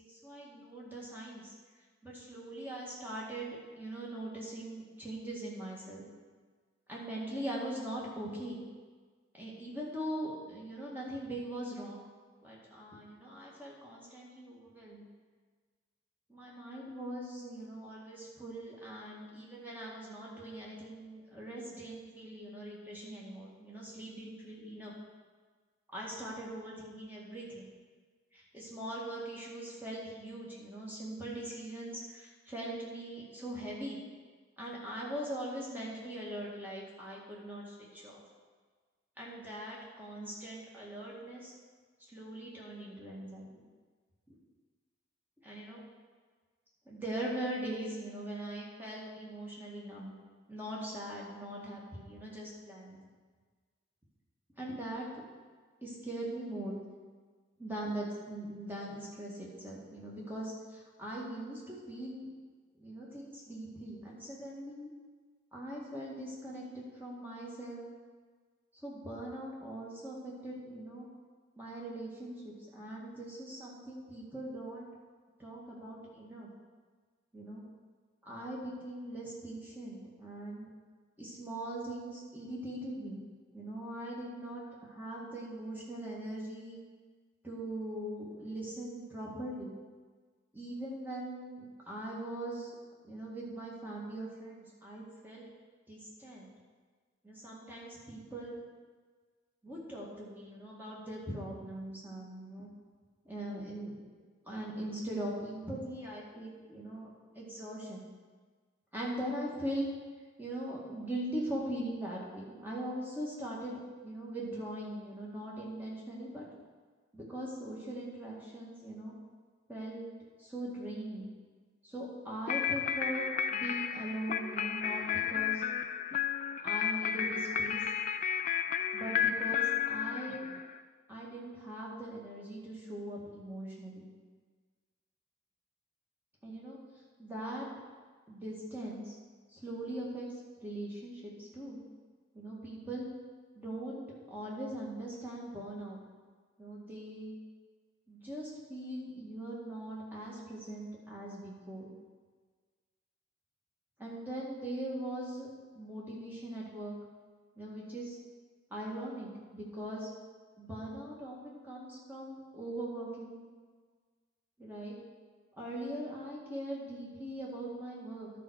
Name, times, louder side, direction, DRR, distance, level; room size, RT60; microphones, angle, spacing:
voice 1, 0.0-1.5 2.0-6.0 6.9-8.6 9.3-12.0 12.4-15.0 16.3-24.9 25.9-27.7 28.3-34.0 34.6-38.2 39.2-41.5 42.0-43.5 44.3-44.4 45.4-45.8 46.9-50.2 50.5-53.0 54.6-55.3 55.8-56.8 57.6-62.3 62.8-64.9 65.5-67.8 68.8-71.1 71.6-74.9 75.4-76.5 77.3-77.6 78.2-80.7 81.2-83.3 83.5-86.8 87.4-89.8 90.5-92.8 93.0-95.4 95.9-96.5 97.2-98.6 99.6-102.7 103.2-104.0 104.4-108.1 108.9-109.9 110.4-116.5 117.1-119.1 119.7-120.1 120.4-121.3 121.8-125.6 126.6-127.8 128.9-130.5 131.1-134.1 136.4-136.8 137.2-137.7 138.3-139.2 139.5-140.3 140.6-141.8 142.3-143.1 143.5-146.0 146.6-147.3 148.1-151.9 154.0-155.5 155.8-156.9 157.6-158.2 158.7-160.1 160.6-163.4 164.6-165.0 165.6-168.3, right 1 dB, 10° right, -4 dB, 1.9 m, -41 dB
sound 1, 122.5-130.8, left 8 dB, 40° left, 0.4 m, -32 dB
11.5 x 4.6 x 6.4 m, 1.5 s
head